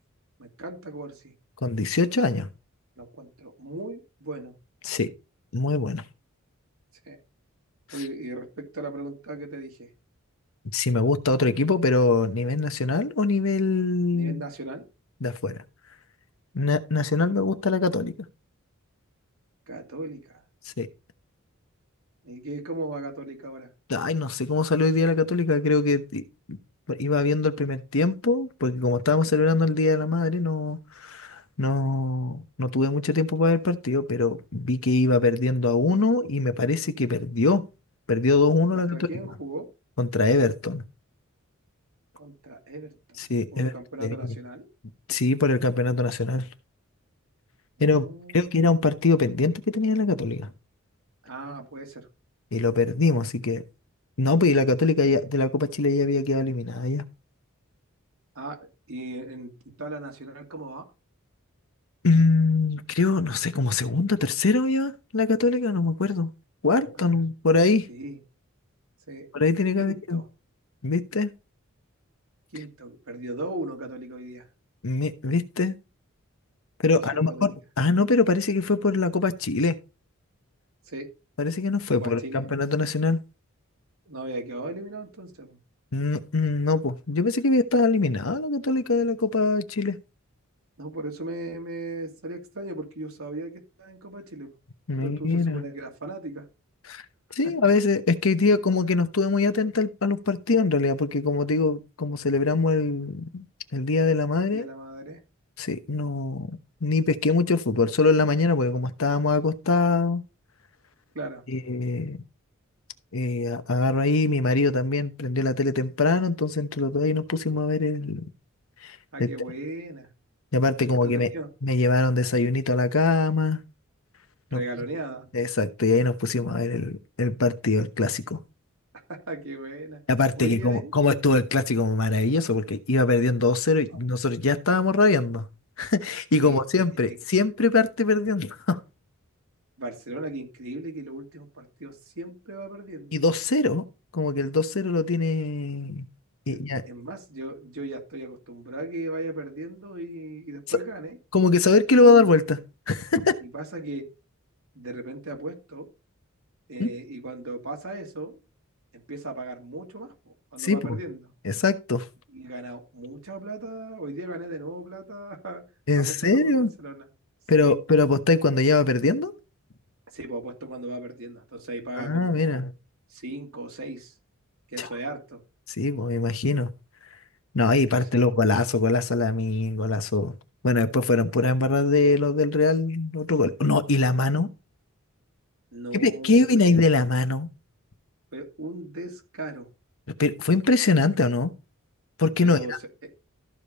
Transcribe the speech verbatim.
Me encanta Corsi. Con dieciocho años. Lo encuentro muy bueno. Sí, muy bueno. Sí. Oye, y respecto a la pregunta que te dije, Si me gusta otro equipo, pero nivel nacional o nivel nivel nacional, de afuera. Na- nacional me gusta la Católica. Católica. Sí. ¿Y qué, cómo va Católica ahora? Ay, no sé cómo salió hoy día la Católica. Creo que i- iba viendo el primer tiempo, porque como estábamos celebrando el Día de la Madre, no, no, no tuve mucho tiempo para ver el partido, pero vi que iba perdiendo a uno y me parece que perdió. Perdió dos uno la ¿Contra quién Católica jugó? contra Everton. Contra Everton. Sí, Por el Ever- campeonato eh, nacional. sí, por el campeonato nacional. Pero creo que era Mm. un partido pendiente que tenía la Católica. Ah, puede ser. Y lo perdimos, así que. No, pues y la Católica ya, de la Copa Chile ya había quedado eliminada ya. Ah, y en tabla nacional, ¿cómo va? Mm, creo, no sé, como segundo, tercero ya, la Católica, no me acuerdo. Cuarto, no, por ahí. Sí, sí. Por ahí tiene que haber quedado. Quinto, ¿Viste? quinto. Perdió dos uno Católica hoy día. Mi- ¿Viste? Pero a lo dos uno mejor. Católica. Ah, no, pero parece que fue por la Copa Chile. Sí, Parece que no fue por Copa el Chile. Campeonato Nacional. No había quedado eliminado entonces. No, mm, no, pues. Yo pensé que había estado eliminada la Católica de la Copa Chile. No, por eso me, me salía extraño, porque yo sabía que estaba en Copa Chile. Pero tú se Mira. supone que eras fanática. Sí, a veces es que hoy día como que no estuve muy atenta al- a los partidos en realidad, porque como te digo, como celebramos el, el Día de la El Día de Madre, la Madre. sí, no, ni pesqué mucho el fútbol, solo en la mañana, porque como estábamos acostados, Claro. eh, eh, a- agarro ahí, mi marido también prendió la tele temprano, entonces entre los dos ahí nos pusimos a ver el, Ah, qué el tema. buena. Y aparte Qué como que me, entretenido. me llevaron desayunito a la cama, nos pusimos- Regaloneada. exacto, y ahí nos pusimos a ver el, el partido, el clásico. Qué buena. Y aparte que como, Oye, como estuvo el clásico maravilloso, porque iba perdiendo dos cero y nosotros ya estábamos rabiando. Y como sí, es siempre, que siempre parte perdiendo. Barcelona, qué increíble que los últimos partidos siempre va Y perdiendo. dos cero como que el dos cero lo tiene. Y ya, Es más, yo, yo ya estoy acostumbrado a que vaya perdiendo y, y sa- después gane. como que saber que lo va a dar Y, vuelta. y pasa que de repente apuesto ¿Mm? eh, y cuando pasa eso, empieza a pagar mucho más po, cuando Sí, va pues, perdiendo. exacto. Y he ganado mucha plata. Hoy día gané de nuevo plata ¿En apostando por serio? Barcelona. Pero, Sí, pero apostáis cuando ya va perdiendo. sí, pues apuesto cuando va perdiendo. Entonces ahí paga Ah, mira. como cinco o seis, que eso es harto. Sí, pues me imagino. No, ahí parte los Sí, golazos, golazo Lamine, golazo. Bueno, después fueron puras embarradas de los del Real, otro gol. No, y la mano. ¿Qué, pe- qué no, opináis pero de la mano? fue un descaro. Pero fue impresionante, ¿o no? Porque no Pero era. se- eh,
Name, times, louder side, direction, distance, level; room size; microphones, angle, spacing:
voice 1, 0.4-1.3 3.0-4.6 7.1-7.2 7.9-9.9 14.1-14.8 19.7-20.4 22.2-23.7 38.7-39.7 42.2-43.2 43.5-44.7 47.9-48.7 51.2-52.1 58.3-60.9 66.9-67.2 67.9-68.2 69.1-69.3 69.8-70.2 72.5-74.5 76.9-77.5 80.9-81.1 81.9-82.4 84.1-85.6 90.8-94.5 95.0-96.5 97.4-97.5 104.5-105.2 111.1-111.4 119.1-120.1 120.8-121.5 124.5-125.3 129.1-130.0 130.4-130.9 136.4-136.6 139.8-143.1 146.5-146.6 146.9-151.2 151.9-152.2 153.4-154.1 154.7-155.9 156.7-158.4 158.9-161.3 162.3-165.6 165.9-167.1 167.6-167.8 170.1-172.6 173.1-174.1 174.7-175.4 178.1-178.3 185.7-186.7 188.3-189.7 192.4-192.7, right 2 dB, 80° right, 2.6 m, -37 dB
voice 2, 1.6-2.5 4.8-5.1 5.5-6.0 10.7-14.4 15.2-15.6 16.5-18.1 20.8-20.9 23.9-26.2 26.5-26.6 26.9-37.6 38.1-39.0 40.0-40.8 43.2-43.7 44.0-44.3 45.1-46.5 47.8-48.1 48.3-50.5 52.5-53.6 54.2-57.0 62.0-66.3 66.6-67.9 69.3-70.2 70.8-71.3 74.8-75.7 76.8-79.8 81.4-83.2 85.9-90.0 94.9-95.6 96.9-97.0 97.3-103.4 103.7-104.7 105.6-110.2 111.5-112.2 113.1-118.2 118.8-119.3 120.5-121.3 121.6-123.6 124.5-124.6 125.3-128.4 130.1-135.5 135.8-138.8 143.1-143.8 144.1-146.1 146.5-146.8 150.7-150.8 151.3-152.6 152.9-153.3 156.8-156.9 160.6-161.0 161.4-162.0 165.9-166.7 167.5-169.3 172.0-172.7 174.8-174.9 175.8-176.7 177.5-180.3 180.6-184.5 185.9-187.5 190.2-191.5 192.2-192.6, left 3 dB, 75° left, 1.0 m, -23 dB
13.5 x 5.2 x 4.1 m
head